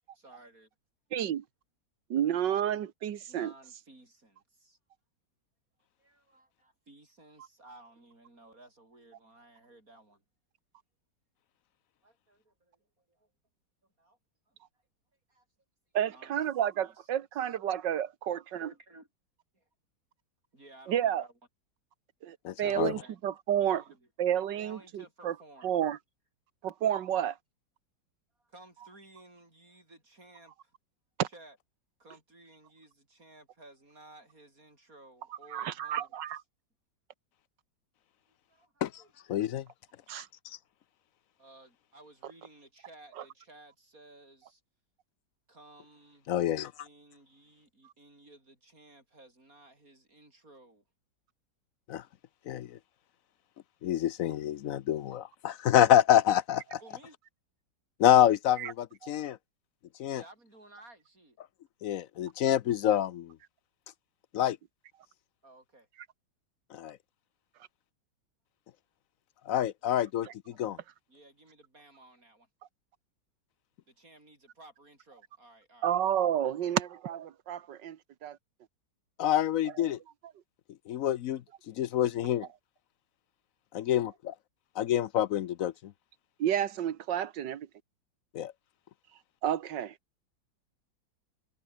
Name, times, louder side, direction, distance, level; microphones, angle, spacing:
voice 1, 0.1-0.7 3.3-4.8 6.0-10.2 12.0-13.3 14.0-14.2 14.5-14.6 15.3-15.4 16.1-16.4 16.8-17.6 18.5-19.1 19.5-19.6 20.5-21.3 22.6-23.2 23.7-24.1 24.5-25.8 28.4-30.7 31.3-31.6 32.0-36.1 38.5-39.1 41.4-44.6 45.5-46.3 46.8-50.8 56.8-57.2 60.1-61.4 65.4-65.9 71.1-72.5 73.9-75.9, right 2 dB, 45° right, 8.2 m, -56 dB
voice 2, 1.1-1.4 2.1-3.5 15.9-18.7 20.9-21.3 22.2-23.8 24.2-25.3 25.6-26.0 26.6-27.4 31.2-31.3 35.5-36.4 40.1-40.3 58.6-58.7 75.8-78.4 86.4-87.7 89.4-89.9, right 10 dB, 70° right, 1.8 m, -30 dB
voice 3, 22.4-23.0 38.8-39.0 39.3-39.6 40.4-40.6 46.3-46.7 51.9-52.0 52.5-52.8 53.8-56.8 58.0-59.4 60.0-60.2 61.8-63.4 64.3-64.6 66.7-67.0 69.5-70.8 79.2-80.0 80.9-81.4 81.7-82.5 83.7-84.3 84.8-85.9 88.3-88.5, left 11 dB, 65° left, 0.8 m, -27 dB
omnidirectional pair, 2.0 m